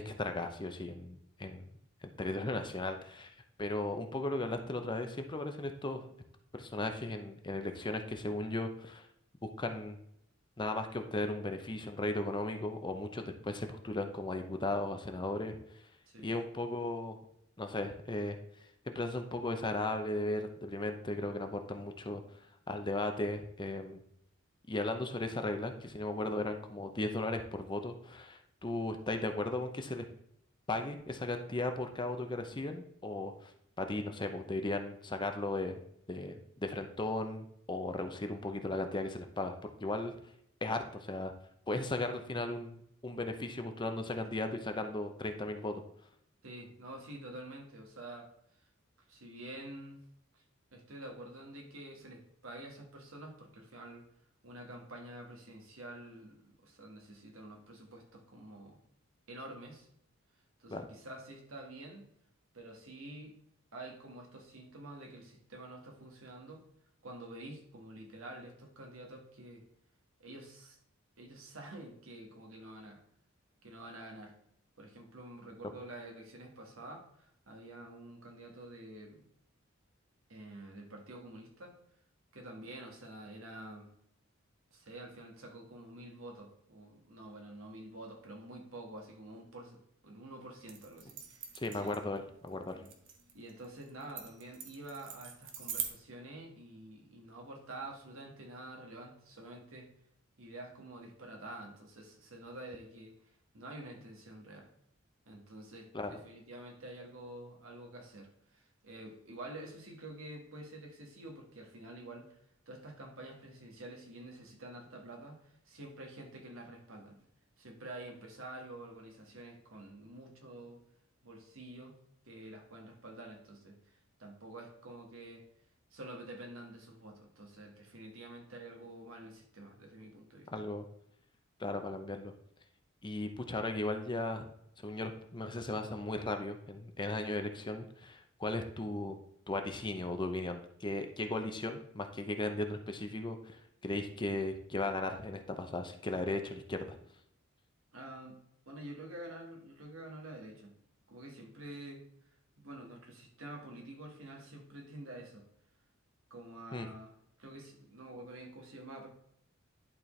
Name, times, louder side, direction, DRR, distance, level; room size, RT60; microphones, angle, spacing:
voice 1, 0.0-1.7 2.0-6.1 6.5-9.1 9.4-10.0 10.6-15.6 16.2-17.2 17.6-18.4 18.9-24.0 24.7-30.0 30.7-33.5 33.8-35.8 36.1-40.1 40.6-41.3 41.7-45.8 60.7-60.9 91.5-92.8 105.9-106.2 130.5-130.8 131.6-132.3 133.0-134.5 134.8-139.2 139.5-147.0 156.7-156.9, left 2 dB, 25° left, 7 dB, 0.7 m, -36 dB
voice 2, 46.4-48.3 49.1-50.0 50.3-50.4 50.7-54.1 54.4-58.8 59.3-59.9 60.6-62.1 62.5-63.3 63.7-66.6 67.0-69.7 70.2-70.8 71.2-73.0 73.6-74.4 74.8-79.3 80.3-81.8 82.3-84.0 84.7-92.0 92.7-92.9 93.3-99.9 100.4-103.2 103.5-104.7 105.3-112.4 112.7-117.2 117.6-120.8 121.2-122.0 122.3-125.4 125.9-130.5 147.9-148.4 148.7-150.8 151.1-152.0 152.6-155.5 156.3-159.1, right 1 dB, 85° right, 1 dB, 1.8 m, -48 dB
sound 1, 90.7-95.9, right 7 dB, 65° right, 1.1 m, -43 dB
11.0 x 4.4 x 3.3 m, 0.72 s
head